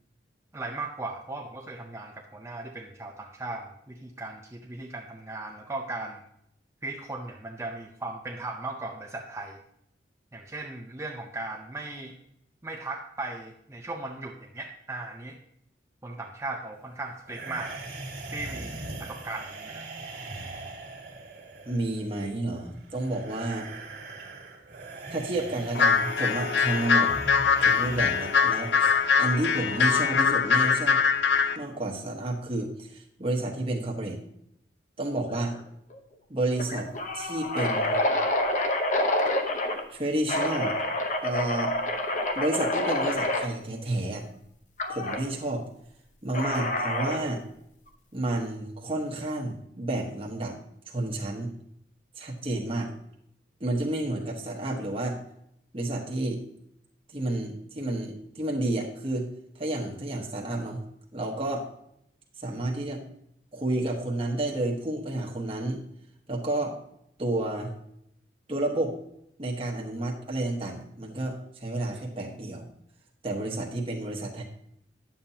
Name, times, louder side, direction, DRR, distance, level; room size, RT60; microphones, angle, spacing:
voice 1, 0.5-6.2 6.8-9.6 10.3-12.1 12.6-15.4 16.0-17.7 18.3-19.9, right 2 dB, 15° right, 1 dB, 0.5 m, -37 dB
sound 1, 17.2-30.2, right 2 dB, 60° right, 1.9 m, -41 dB
voice 2, 21.7-23.7 25.1-27.1 27.6-28.9 29.1-31.0 31.5-34.2 35.0-35.6 36.3-36.9 37.1-38.0 39.9-40.8 41.2-41.8 42.3-44.3 44.9-45.7 46.2-47.4 48.1-50.6 50.9-51.5 52.1-52.9 53.6-55.2 55.7-56.4 57.1-59.3 59.5-60.8 61.1-61.7 62.4-63.0 63.5-65.8 66.3-66.8 67.2-67.7 68.5-68.9 69.4-72.7 73.2-74.4, right 2 dB, 30° right, -1 dB, 1.1 m, -30 dB
sound 2, 25.7-31.6, left 6 dB, 70° left, 0.5 m, -23 dB
sound 3, 35.3-35.6 35.9-36.0 36.6-39.8 40.3-43.5 44.8-45.2 46.3-47.3, left 1 dB, 40° left, 0.8 m, -27 dB
10.0 x 7.2 x 2.8 m, 0.76 s
head